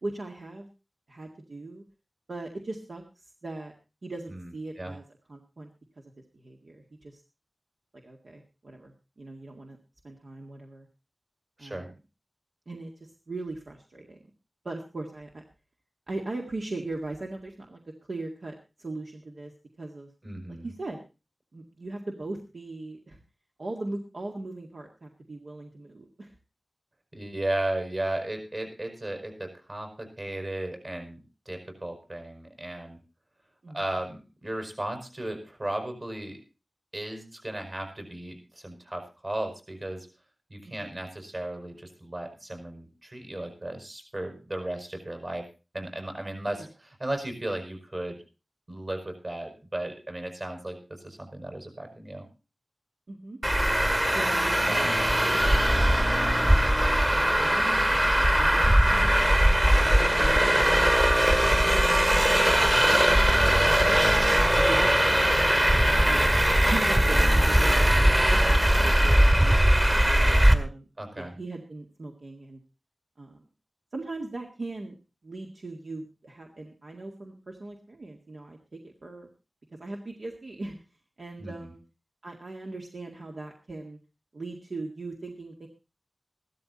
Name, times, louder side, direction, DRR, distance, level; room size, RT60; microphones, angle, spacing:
voice 1, 0.0-0.7 1.1-1.8 2.3-3.7 4.0-5.0 5.3-5.7 6.0-7.2 8.0-9.8 10.0-10.9 11.6-11.9 12.7-12.9 13.3-14.2 14.6-15.4 16.1-17.8 18.1-18.5 18.8-19.5 19.8-20.1 20.6-21.0 21.5-23.2 23.6-26.3 33.6-33.8 40.7-40.9 46.6-46.7 53.1-53.4 54.1-56.7 57.2-57.9 58.3-59.3 59.7-60.6 61.7-64.2 64.5-65.5 66.0-66.4 66.6-70.0 70.5-70.9 71.1-72.6 73.2-73.4 73.9-75.0 75.2-79.3 79.8-80.8 81.2-81.8 82.2-84.0 84.3-85.7, right 2 dB, 70° right, 1 dB, 2.0 m, -39 dB
voice 2, 20.2-20.7 27.1-33.0 33.7-36.4 36.9-40.1 40.5-45.5 45.7-48.2 48.7-52.2 54.7-55.0 58.8-59.1 65.0-65.2 71.0-71.3 81.4-81.7, right 1 dB, 40° right, 4 dB, 5.7 m, -35 dB
Traffic noise roadway noise, 53.4-70.5, right 1 dB, 25° right, 2.0 m, -21 dB
15.0 x 13.0 x 4.2 m, 0.32 s
wide cardioid pair, 65°, 0 cm